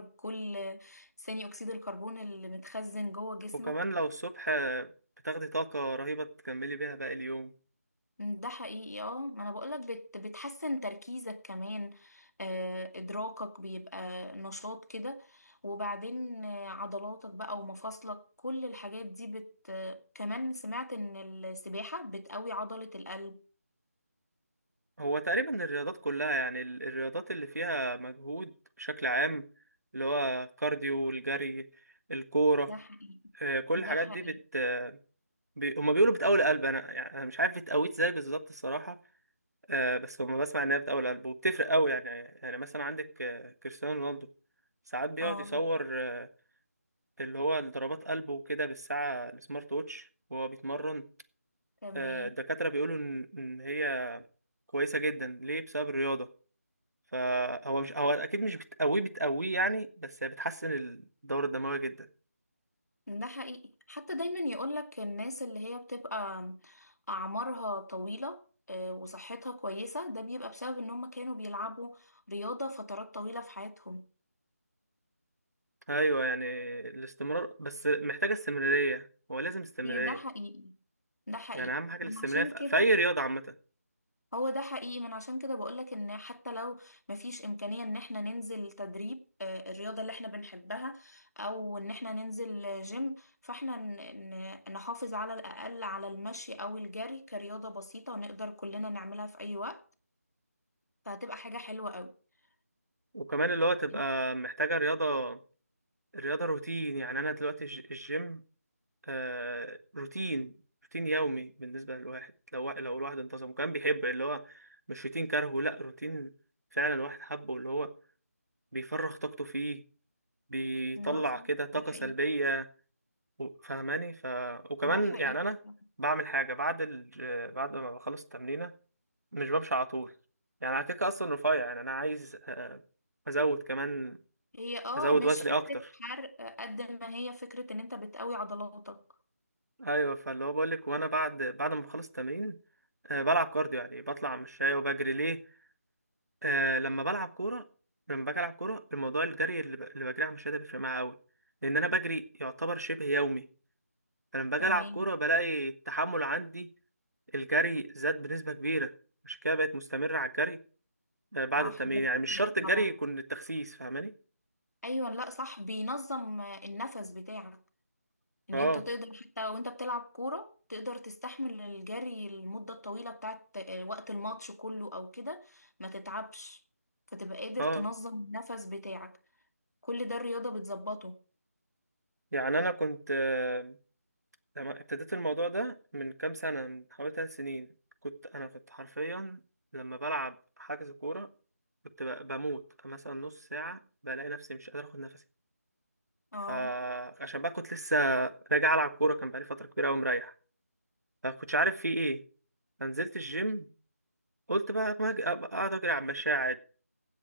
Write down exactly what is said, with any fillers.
كل ثاني أكسيد الكربون اللي متخزن جوه جسمك. وكمان لو الصبح بتاخدي طاقة رهيبة تكملي بيها باقي اليوم. ده حقيقي اه ما انا بقولك بت بتحسن تركيزك كمان. آه، ادراكك بيبقى نشاط كده. وبعدين آه، عضلاتك بقى ومفاصلك كل الحاجات دي بت آه، كمان سمعت ان السباحة بتقوي عضلة القلب. هو تقريبا الرياضات كلها، يعني ال- الرياضات اللي فيها مجهود بشكل عام، اللي هو كارديو، الجري، ده الكورة، حقيقي. آه، كل ده الحاجات دي حقيقي. بت بي... هما بيقولوا بتقوي القلب. انا يعني انا مش عارف بتقويه ازاي بالظبط الصراحة. آه، بس هما بسمع انها بتقوي القلب وبتفرق قوي. يعني يعني مثلا عندك آه، كريستيانو رونالدو ساعات بيقعد اه يصور آه، اللي هو ضربات قلبه وكده بالساعة السمارت ووتش وهو بيتمرن. آه، تمام. الدكاترة بيقولوا إن إن هي كويسة جدا ليه بسبب الرياضة. فهو مش هو أكيد مش بتقويه بتقويه يعني، بس هي بتحسن الدورة الدموية جدا. ده حقيقي. حتى دايما يقولك الناس اللي هي بتبقى أعمارها طويلة آه، وصحتها كويسة، ده بيبقى بسبب ان هم كانوا بيلعبوا رياضة فترات طويلة في حياتهم. أيوة، يعني الاستمرار بس محتاجة استمرارية، هو لازم هي ده استمرارية. حقيقي. ده يعني حقيقي أهم حاجة من الاستمرارية عشان في في أي كده. رياضة عامة. هو ده حقيقي من عشان كده بقولك ان حتى لو مفيش امكانية ان احنا ننزل تدريب آه، الرياضة اللي احنا بنحبها، او ان احنا ننزل جيم، فاحنا ن- ن- نحافظ على الاقل على المشي او الجري كرياضة بسيطة ونقدر كلنا نعملها في اي وقت، فهتبقى حاجة حلوة قوي. وكمان اللي هو تبقى محتاجة رياضة الرياضة روتين. يعني أنا دلوقتي الج- الجيم آه روتين روتين يومي بالنسبة للواحد، لو لو الواحد انتظم وكان بيحب اللي هو مش روتين كرهه، لا روتين فعلا الواحد حبه، اللي هو بيفرغ طاقته فيه، اه بيطلع صح. كده ده طاقة حقيقي. سلبية. و- فاهماني؟ ف... ده وكمان يعني حقيقي. أنا بعمل حاجة بعد ال... بعد ما بخلص التمرينة، مش بمشي على طول. يعني على كده أصلا رفيع، يعني أنا عايز آه، أزود كمان، هي اه أزود مش وزني فكرة أكتر. حرق قد ما هي فكرة ان انت بتقوي عضلاتك. ايوه، فاللي هو بقولك وانا بعد بعد ما بخلص التمرين آه بلعب كارديو، يعني بطلع مشاية وبجري ليه. آه لما بلعب كورة لما باجي العب كورة، الموضوع الجري اللي, ب... اللي بجري على المشاية ده بيفرق معايا أوي، لأن أنا بجري يعتبر شبه يومي. فلما باجي ألعب تمام. كورة بلاقي التحمل عندي، الجري زاد بنسبة كبيرة، عشان كده بقيت مستمر على الجري آه بعد صح. ده التمرين. يعني مش شرط بيفرق الجري طبعا. يكون التخسيس، فاهماني؟ ايوه لا صح، بينظم النفس بتاعك، ان انت اه، تقدر حتى وانت بتلعب كورة تقدر تستحمل الجري المدة الطويلة بتاعت وقت الماتش كله او كده، ما تتعبش، فتبقى قادر اه. تنظم النفس بتاعك. كل ده الرياضة بتظبطه. يعني أنا كنت آه، لما ابتديت الموضوع ده من كام سنة، من حوالي ثلاث سنين، كنت أنا كنت حرفيا لما بلعب حجز كورة كنت ب- بموت مثلا نص ساعة، بلاقي نفسي مش قادر أخد نفسي. اه فعشان بقى كنت لسه راجع ألعب كورة، كان بقالي فترة كبيرة أوي مريح، فكنتش عارف في إيه. فنزلت الجيم، قلت بقى ما أجي أبقى أقعد أجري على المشاية عادي.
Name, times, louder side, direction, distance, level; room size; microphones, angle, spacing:
voice 1, 0.0-3.8 8.2-23.4 32.7-33.2 33.7-34.4 45.2-45.6 51.8-52.3 63.1-63.6 63.9-68.4 68.7-74.0 79.8-80.7 81.3-81.7 82.0-82.9 84.3-99.8 101.1-102.1 103.9-104.0 121.0-121.5 121.7-122.1 124.8-125.3 125.6-125.7 134.5-139.0 154.6-155.0 161.6-162.9 164.8-167.6 168.5-176.6 177.1-179.1 179.8-181.1 196.3-196.7, left 1 dB, 85° left, 1.8 m, -38 dB
voice 2, 3.7-4.9 5.2-7.5 25.0-28.5 28.8-29.4 29.9-31.6 32.1-32.7 33.4-35.0 35.6-39.0 39.7-44.3 44.9-46.3 47.2-50.0 50.3-51.0 51.9-54.2 54.7-56.3 57.1-61.9 75.9-80.2 81.5-83.4 103.1-105.4 106.1-108.4 109.1-110.5 110.9-114.4 114.9-116.3 116.7-117.9 118.7-119.8 120.5-122.7 123.4-125.6 126.0-128.7 129.3-130.1 130.6-132.8 133.3-134.2 135.0-135.6 139.8-142.5 143.1-145.4 146.4-147.6 148.1-151.1 151.6-153.4 154.3-156.7 157.3-158.9 159.2-160.6 161.3-164.1 168.5-168.8 177.6-177.8 182.3-183.8 184.5-187.7 188.0-189.4 189.7-191.3 192.0-195.1 196.5-200.3 201.2-202.2 202.8-203.7 204.5-206.6, right 2 dB, 85° right, 1.6 m, -31 dB
16.0 x 7.4 x 4.7 m
figure-of-eight pair, 160°, 9 cm